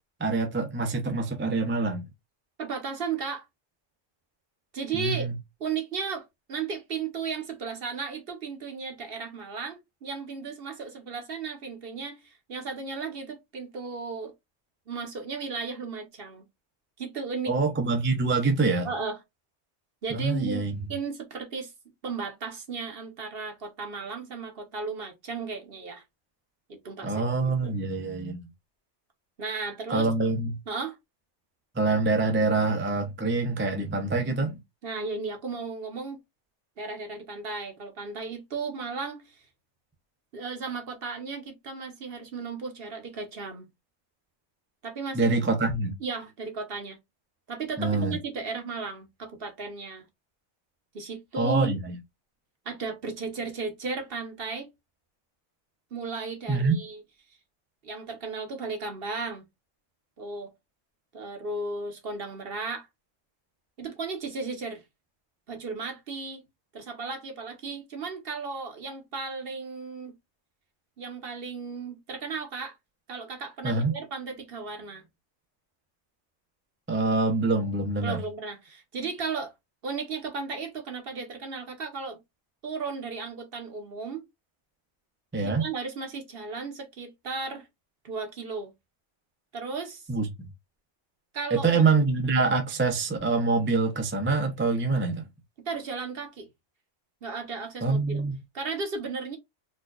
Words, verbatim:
Area te- masih termasuk area Malang. Perbatasan, Kak. Jadi Hmm. uniknya nanti pintu yang sebelah sana itu pintunya daerah Malang, yang pintu masuk sebelah sana pintunya, yang satunya lagi itu pintu masuknya wilayah Lumajang. Gitu unik. Oh, kebagi dua gitu ya? Heeh. Jadi Ah, iya, iya. mungkin seperti s- pembatasnya antara Kota Malang sama Kota Lumajang kayaknya ya. Itu Mbak Oh, Sylvia. iya, iya, iya. Nah, terus, Kalau yang heeh. kalau yang daerah-daerah eh, kering kayak di pantai gitu? Nah, ya ini aku mau ngomong daerah-daerah di pantai. Kalau pantai itu Malang eh, sama kotanya kita masih harus menempuh jarak tiga jam. Tapi masih, Dari kotanya. ya dari kotanya. Tapi tetap itu Hmm. masih daerah Malang, kabupatennya. Di situ Oh, iya, iya. ada berjejer-jejer pantai, mulai dari Mhm. yang terkenal tuh Balai Kambang, tuh, terus Kondang Merak. Itu pokoknya jejer-jejer. Bajul Mati, terus apa lagi, apa lagi. Cuman kalau yang paling yang paling terkenal, Kak, kalau Kakak pernah Hah? dengar Pantai Tiga Warna. Eh, belum, belum Belum, dengar. belum pernah. Jadi kalau uniknya ke pantai itu, kenapa dia terkenal? Kakak kalau turun dari angkutan umum, kita Ya, harus masih jalan sekitar dua kilo. Terus bus. kalau Itu emang ada akses eh, mobil ke sana atau gimana itu? kita harus jalan kaki, nggak ada akses mobil. Oh, Karena itu sebenarnya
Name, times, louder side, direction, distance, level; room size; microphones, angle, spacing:
voice 1, 0.2-2.1 4.9-5.3 17.5-18.9 20.1-20.7 27.0-28.4 29.9-30.6 31.7-34.6 45.1-45.9 47.8-48.1 51.4-52.0 56.5-56.8 73.6-74.0 76.9-78.2 85.3-85.6 90.1-90.3 91.5-95.2 97.8-98.4, right 3 dB, 15° right, 0.5 m, -25 dB
voice 2, 2.6-3.4 4.7-5.3 5.6-14.3 14.9-16.5 17.0-17.5 18.8-19.2 20.0-20.6 20.9-21.7 22.0-26.0 26.7-27.7 29.4-30.1 30.7-31.0 34.8-36.2 36.8-39.4 40.3-43.7 44.8-45.3 46.0-47.0 47.5-50.1 50.9-51.7 52.7-54.7 55.9-57.0 57.8-59.4 60.2-60.5 61.1-62.9 63.8-64.8 65.5-66.5 66.7-70.1 71.0-72.8 73.1-75.0 78.0-79.5 79.8-82.2 82.6-84.3 85.4-87.7 88.0-88.7 89.5-90.1 91.3-92.0 95.6-96.5 97.2-98.2 98.5-99.4, right 4 dB, 55° right, 1.0 m, -35 dB
4.4 x 2.3 x 2.4 m
omnidirectional pair, 1.2 m